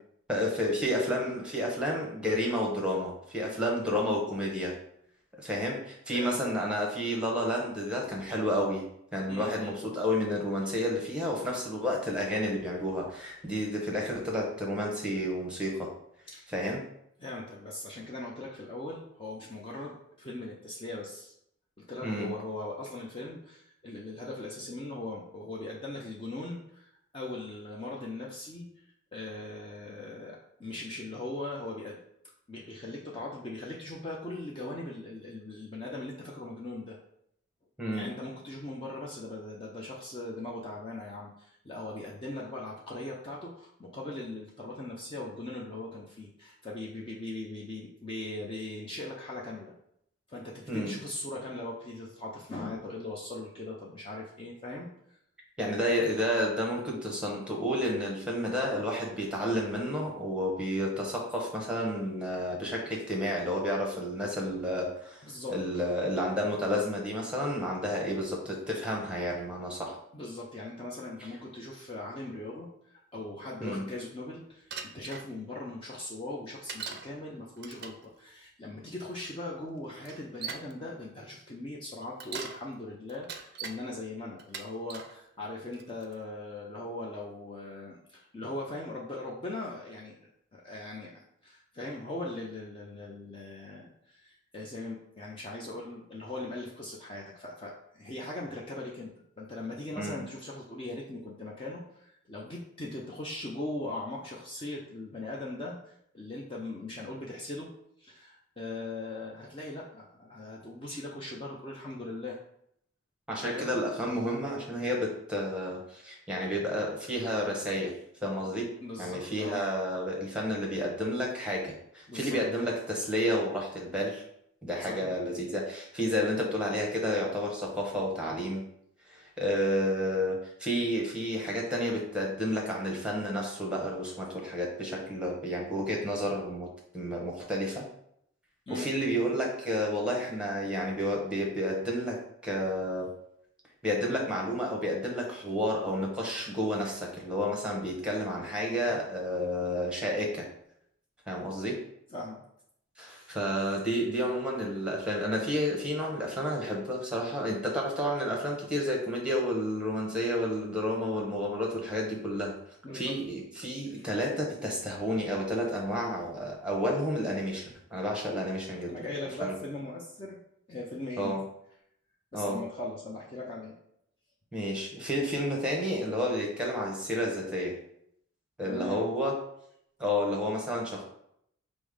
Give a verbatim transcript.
في في افلام في افلام جريمه ودراما، في افلام دراما وكوميديا، فاهم؟ في مثلا انا في لالا لاند ده كان حلو قوي، كان الواحد امم مبسوط قوي من الرومانسيه اللي فيها، وفي نفس الوقت الاغاني اللي بيعملوها دي, دي في الاخر طلعت رومانسي وموسيقى، فاهم؟ فهمتك، بس عشان كده انا قلت لك في الاول هو مش مجرد فيلم للتسليه بس. قلت لك هو امم. هو اصلا الفيلم ال- الهدف الاساسي منه هو هو بيقدم لك الجنون او المرض النفسي. آه، مش مش اللي هو هو بيقد- بي- بيخليك تتعاطف، بيخليك تشوف بقى كل جوانب ال- ال- ال- البني ادم اللي انت فاكره مجنون ده. يعني انت امم. ممكن تشوف من بره بس ده ده, ده, ده شخص دماغه تعبانه يا عم. لا، هو بيقدم لك بقى العبقريه بتاعته مقابل ال- الاضطرابات النفسيه والجنون اللي هو كان فيه. فبي بي بي بي بي بي بي بينشئ لك حاله كامله. فانت تبتدي تشوف امم. الصوره كامله بقى، بتبتدي تتعاطف معاه. طب ايه اللي وصله لكده؟ طب مش عارف ايه، فاهم؟ يعني ده ده ده ممكن تصن تقول ان الفيلم ده الواحد بيتعلم منه وبيتثقف مثلا آه، بشكل اجتماعي، اللي هو بيعرف الناس ال- ال- بالظبط. اللي عندها المتلازمة دي مثلا عندها ايه بالظبط، تفهمها يعني معنى صح. بالظبط، يعني انت مثلا انت ممكن تشوف عالم رياضه او حد واخد امم. جائزه نوبل، انت شايفه من بره انه شخص واو وشخص متكامل ما فيهوش غلطه. لما تيجي تخش بقى جوه حياه البني ادم ده ده انت هتشوف كميه صراعات تقول الحمد لله ان انا زي ما انا، اللي هو عارف انت، اللي هو لو اللي هو فاهم رب ربنا يعني. يعني فاهم، هو اللي, اللي, اللي, اللي زي يعني مش عايز اقول اللي هو اللي مؤلف قصه حياتك. ف- فهي حاجه متركبه ليك انت. فانت لما تيجي مثلا امم. تشوف شخص تقول يا ريتني كنت مكانه، لو جيت ت- تخش جوه اعماق شخصيه البني ادم ده اللي انت م- مش هنقول بتحسده، آه هتلاقي لا، هتبوس ايدك وش ضهر وتقول الحمد لله. عشان كده فاهم؟ الافلام مهمة، عشان هي بت يعني بيبقى فيها رسائل، فاهم قصدي؟ يعني بالظبط اه. فيها الفن اللي بيقدم لك حاجة، في اللي بيقدم بالظبط لك تسلية وراحة البال، ده حاجة صحيح. لذيذة، في زي اللي انت بتقول عليها كده يعتبر ثقافة وتعليم. آه، في في حاجات تانية بتقدم لك عن الفن نفسه بقى، الرسومات والحاجات بشكل يعني بوجهة نظر مت- مختلفة. وفي امم اللي بيقول لك آه، والله احنا يعني بيو- بي- بيقدم لك آه، بيقدم لك معلومة أو بيقدم لك حوار أو نقاش جوه نفسك، اللي هو مثلا بيتكلم عن حاجة آه، شائكة، فاهم قصدي؟ فاهمك. فدي دي عموما الافلام، انا في في نوع من الافلام انا بحبها بصراحه. انت تعرف طبعا ان الافلام كتير زي الكوميديا والرومانسيه والدراما والمغامرات والحاجات دي كلها. بالظبط. في في ثلاثه بتستهوني، او ثلاث انواع. اولهم الانيميشن، انا بعشق الانيميشن انا جدا، جاي لك بقى في افلام. فيلم مؤثر، آه، فيلم هندي. اه. بس لما اه. تخلص هبقى احكي لك عليه. ماشي، في فيلم تاني اللي هو بيتكلم عن السيره الذاتيه، اللي تمام. هو اه اللي هو مثلا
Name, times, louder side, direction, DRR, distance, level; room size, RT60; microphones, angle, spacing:
voice 1, 0.3-4.8 5.3-8.8 9.1-15.9 16.5-16.8 22.0-22.3 37.8-38.1 50.7-50.9 55.6-65.2 65.5-70.0 73.6-73.8 100.0-100.2 113.3-118.7 119.0-124.2 124.6-128.6 129.1-136.7 136.9-137.8 138.7-143.1 143.8-150.5 151.3-151.8 153.0-162.5 162.9-168.9 169.4-169.5 171.2-171.4 172.3-172.6 174.5-177.8 178.6-179.4 180.0-181.0, equal, 5° right, -1 dB, 0.9 m, -31 dB
voice 2, 9.3-10.0 16.3-16.5 17.2-21.3 21.8-28.7 29.1-32.0 32.5-37.0 37.9-49.7 50.3-55.2 65.2-65.6 70.1-90.1 90.5-99.1 99.4-107.7 108.0-112.4 113.4-113.7 118.8-119.6 122.1-122.4 124.8-125.1 138.7-138.9 152.1-152.4 153.1-153.4 162.8-163.2 164.0-164.1 168.9-170.4 170.7-171.4 172.3-173.7 178.6-179.2, left 2 dB, 25° left, -3 dB, 0.5 m, -40 dB
Bicycle, 74.7-75.3 76.7-77.1 77.6-78.0 79.1-79.2 80.0-80.7 82.0-82.6 83.1-83.8 84.4-85.1 85.7-86.1, right 6 dB, 50° right, 0.4 m, -40 dB
5.2 x 2.1 x 4.9 m, 0.72 s
head